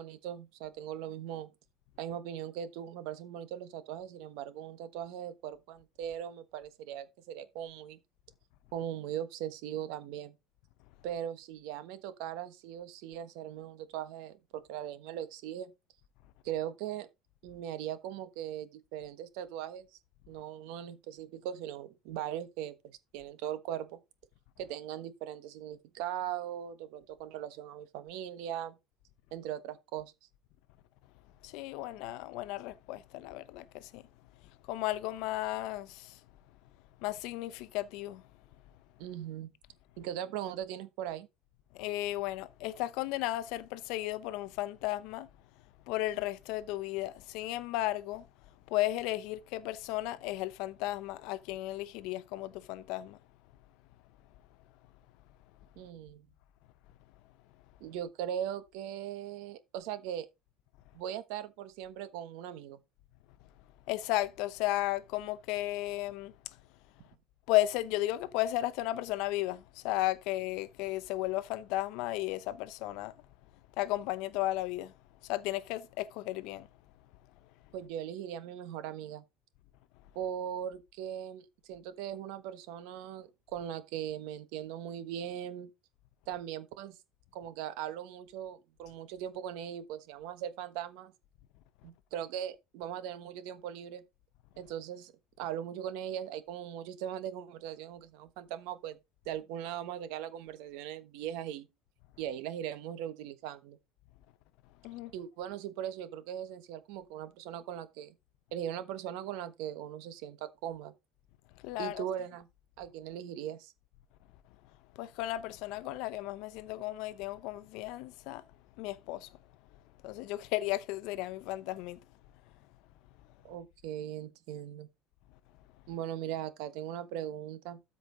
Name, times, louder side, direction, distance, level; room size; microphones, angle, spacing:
voice 1, 0.0-1.5 2.0-8.0 8.7-10.3 11.0-15.7 16.4-17.1 17.4-19.9 20.3-24.0 24.6-28.7 29.3-30.1 39.0-39.5 40.0-41.3 55.8-56.2 57.8-60.3 60.9-62.8 77.7-79.2 80.1-85.7 86.3-87.0 87.3-91.1 91.8-94.0 94.6-95.1 95.4-99.0 99.2-101.7 102.2-103.8 105.1-108.1 108.5-110.9 111.8-112.5 112.8-113.7 123.4-124.9 125.9-127.8, right 10 dB, 60° right, 1.3 m, -39 dB
voice 2, 31.4-34.0 34.7-36.2 37.0-38.2 41.7-45.3 45.9-48.3 48.7-53.2 63.9-66.6 67.5-73.2 73.8-74.9 75.2-76.7 104.8-105.1 111.6-112.1 114.9-118.5 118.8-119.4 120.0-122.0, left 16 dB, 55° left, 0.7 m, -34 dB
13.0 x 5.0 x 3.9 m
cardioid pair, 180°, 0 cm